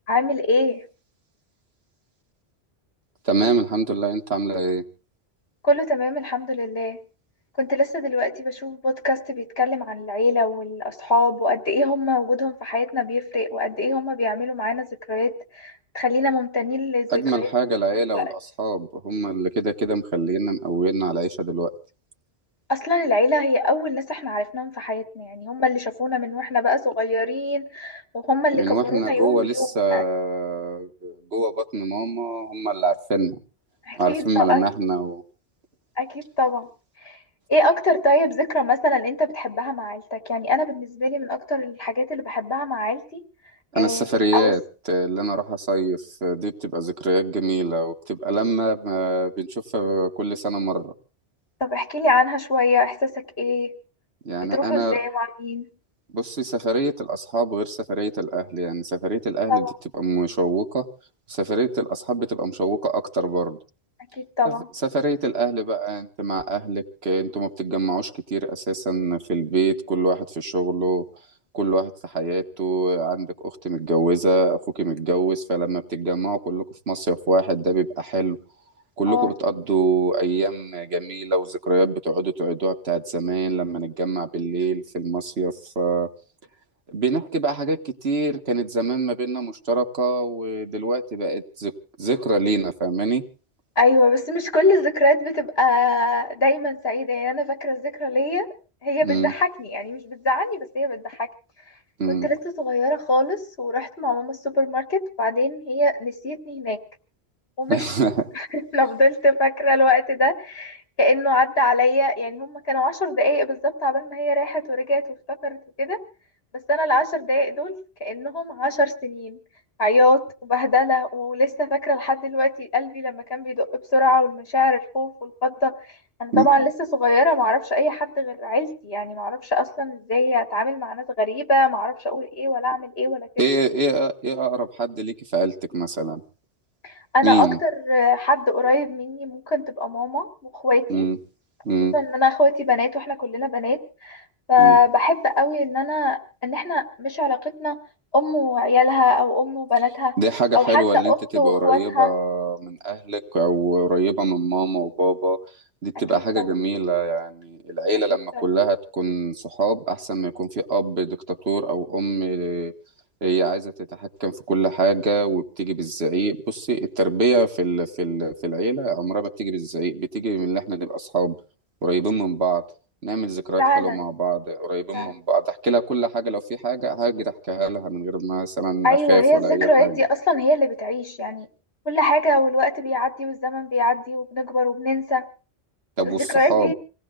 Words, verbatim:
عامل ايه؟ تمام، الحمد لله. انت عامله ايه؟ كله تمام الحمد لله. كنت لسه دلوقتي بشوف بودكاست بيتكلم عن العيلة والأصحاب وقد ايه هما وجودهم في حياتنا بيفرق وقد ايه هما بيعملوا معانا ذكريات تخلينا ممتنين اجمل للذكريات حاجه دي طول العيله الوقت. والاصحاب، هم اللي كده كده مخلينا مقوينا على العيشه دلوقتي. أصلا العيلة هي أول ناس احنا عرفناهم في حياتنا، يعني هما اللي شافونا من واحنا بقى صغيرين وهما اللي من واحنا كبرونا يوم جوه بيوم لسه يعني. جوه بطن ماما، هم اللي عارفيننا أكيد وعارفين طبعا. ملامحنا و... أكيد طبعا. ايه اكتر طيب ذكرى مثلا انت بتحبها مع عيلتك؟ يعني انا بالنسبه لي من اكتر الحاجات اللي بحبها مع عيلتي انا إيه او س- السفريات اللي انا اروح اصيف دي بتبقى ذكريات جميله، وبتبقى لما ب- بنشوفها كل سنه مره. طب احكي لي عنها شويه، احساسك ايه؟ يعني بتروحوا انا ازاي مع مين؟ بصي، سفرية الأصحاب غير سفرية الأهل. يعني سفرية الأهل دي طبعا. بتبقى مشوقة، سفرية الأصحاب بتبقى مشوقة أكتر برضه. اكيد سف- طبعا. سفرية الأهل بقى أنت مع أهلك، أنتوا ما بتتجمعوش كتير أساسا في البيت، كل واحد في شغله، كل واحد في حياته. عندك أخت متجوزة، أخوك متجوز، فلما بتتجمعوا كلكم في مصيف واحد ده بيبقى حلو. كلكم اه. بتقضوا أيام جميلة وذكريات بتقعدوا تعيدوها بتاعت زمان لما نتجمع بالليل في المصيف. بنحكي بقى حاجات كتير كانت زمان ما بيننا مشتركة، ودلوقتي بقت ذك... ذكرى لينا، فاهماني؟ ايوه بس مش كل الذكريات بتبقى دايما سعيده، يعني انا فاكره الذكرى ليا هي مم. بتضحكني، يعني مش بتزعلني بس هي بتضحكني. كنت مم. لسه صغيره خالص ورحت مع ماما السوبر ماركت وبعدين هي نسيتني هناك ومشيت. انا فضلت فاكرة الوقت ده كأنه عدى عليا، يعني هما كانوا عشر دقايق بالظبط عبال ما هي راحت ورجعت وافتكرت وكده، بس انا العشر دقايق دول كأنهم عشر سنين. عياط وبهدلة ولسه فاكرة لحد دلوقتي قلبي لما كان بيدق بسرعة والمشاعر الخوف والفضة. انا طبعا لسه صغيرة معرفش اي حد غير عيلتي، يعني معرفش اصلا ازاي اتعامل مع ناس غريبة، معرفش اقول ايه ولا اعمل ايه ولا كده. ايه ايه ايه اقرب حد ليكي في عيلتك مثلا؟ انا مين؟ اكتر حد قريب مني ممكن تبقى ماما واخواتي، مم. خصوصا مم. ان انا اخواتي بنات واحنا كلنا بنات. مم. فبحب قوي ان انا ان احنا مش علاقتنا ام وعيالها او ام وبناتها دي حاجة او حلوة حتى اللي انت اخت تبقى قريبة واخواتها. من اهلك او قريبة من ماما وبابا. دي بتبقى اكيد حاجة طبعا. جميلة. يعني العيلة اكيد لما طبعا. كلها تكون صحاب احسن ما يكون في اب ديكتاتور او ام هي عايزة تتحكم في كل حاجة وبتيجي بالزعيق. بصي، التربية في ال في ال في العيلة عمرها ما بتيجي بالزعيق، بتيجي من اللي احنا نبقى اصحاب قريبين من بعض، نعمل ذكريات حلوة فعلا. مع بعض، قريبين فعلا. من بعض، احكي لها كل حاجة. لو في حاجة هاجي احكيها لها من غير ما مثلا ايوه اخاف هي ولا اي الذكريات دي حاجة. اصلا هي اللي بتعيش، يعني كل حاجة والوقت بيعدي والزمن بيعدي وبنكبر وبننسى. طب الذكريات والصحاب؟ دي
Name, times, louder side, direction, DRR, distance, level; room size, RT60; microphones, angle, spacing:
voice 1, 0.1-0.8 5.6-7.0 7.6-17.5 18.1-18.3 22.7-30.0 33.9-34.7 36.0-36.7 37.1-37.2 37.5-43.2 43.8-44.6 51.6-53.7 54.4-55.7 59.5-59.7 64.2-64.7 79.1-79.3 93.8-98.5 98.8-101.3 102.1-106.8 107.6-107.9 108.4-116.0 116.5-117.7 118.0-119.4 119.8-125.7 126.2-133.3 136.8-140.3 140.5-141.1 141.9-144.2 144.5-147.8 148.1-150.2 150.5-152.1 156.1-156.5 158.3-158.4 173.6-174.0 174.9-175.1 178.8-181.5 181.9-185.3 186.0-186.7, left 2 dB, 65° left, 5 dB, 2.3 m, -22 dB
voice 2, 3.3-4.8 17.1-21.7 28.6-33.4 34.0-35.2 43.7-44.6 44.9-50.9 54.3-55.0 56.1-59.7 60.0-60.9 61.3-63.6 64.4-64.6 64.8-71.1 71.5-78.4 79.0-86.1 86.9-91.7 92.0-93.2 99.0-99.3 102.0-102.3 107.7-108.3 126.3-126.5 133.4-136.2 137.2-137.6 140.9-141.2 141.7-142.0 144.6-144.8 150.2-155.4 155.8-162.7 163.2-171.4 171.8-172.6 173.0-180.0 186.0-186.7, right 3 dB, 65° right, 5 dB, 1.8 m, -24 dB
27.5 x 18.0 x 2.4 m, 0.36 s
omnidirectional pair, 1.1 m